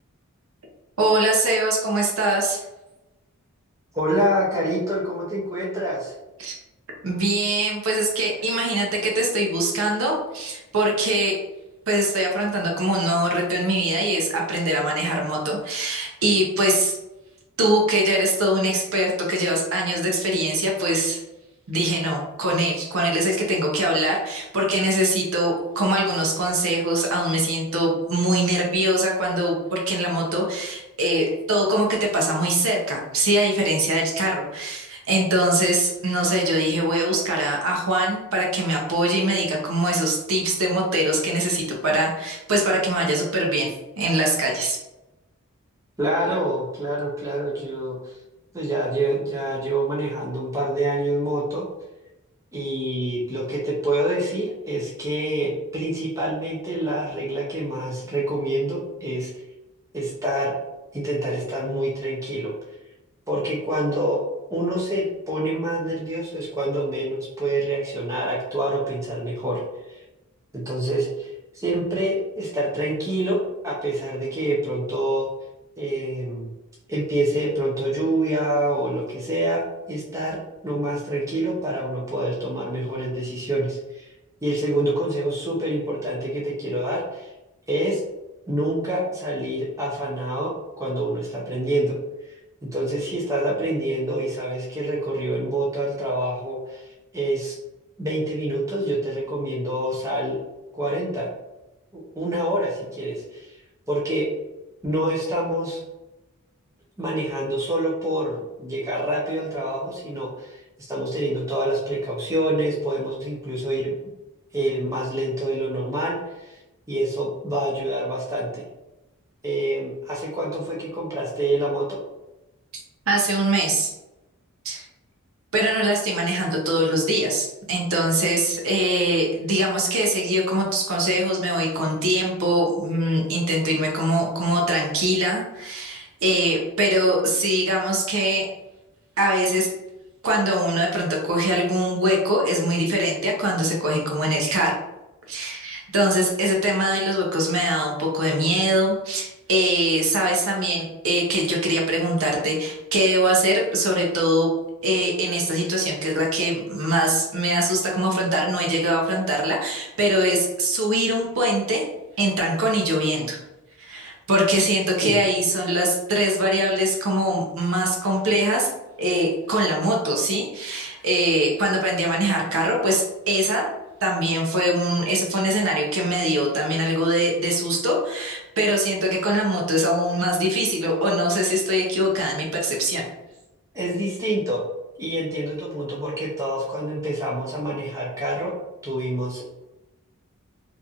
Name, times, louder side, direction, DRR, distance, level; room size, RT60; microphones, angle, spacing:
voice 1, 1.0-2.6 6.4-6.5 7.0-11.4 11.9-17.0 17.6-21.2 21.7-44.8 46.3-46.4 123.1-123.9 124.6-124.8 125.5-138.5 139.2-139.7 140.2-144.7 145.3-154.5 154.8-161.8 162.2-163.4 163.8-168.7 169.0-173.7 174.0-183.0, right 1 dB, 70° right, 0 dB, 0.7 m, -22 dB
voice 2, 3.9-6.1 46.0-48.2 48.5-51.7 52.5-59.3 59.9-60.5 60.9-62.5 63.3-64.2 64.5-69.6 69.9-70.0 70.5-73.4 73.6-75.3 75.8-76.5 76.9-79.6 79.9-84.1 84.4-87.3 87.7-88.0 88.5-90.5 90.8-92.0 92.6-97.6 98.0-100.4 100.7-101.3 101.9-103.6 103.9-104.2 104.8-105.8 107.0-110.6 110.9-113.9 114.5-116.6 116.9-118.6 119.4-122.0 165.0-165.2 183.7-184.6 185.0-188.5 188.8-189.5, right 1 dB, 15° right, -5 dB, 0.5 m, -26 dB
2.9 x 2.5 x 2.3 m, 0.98 s
head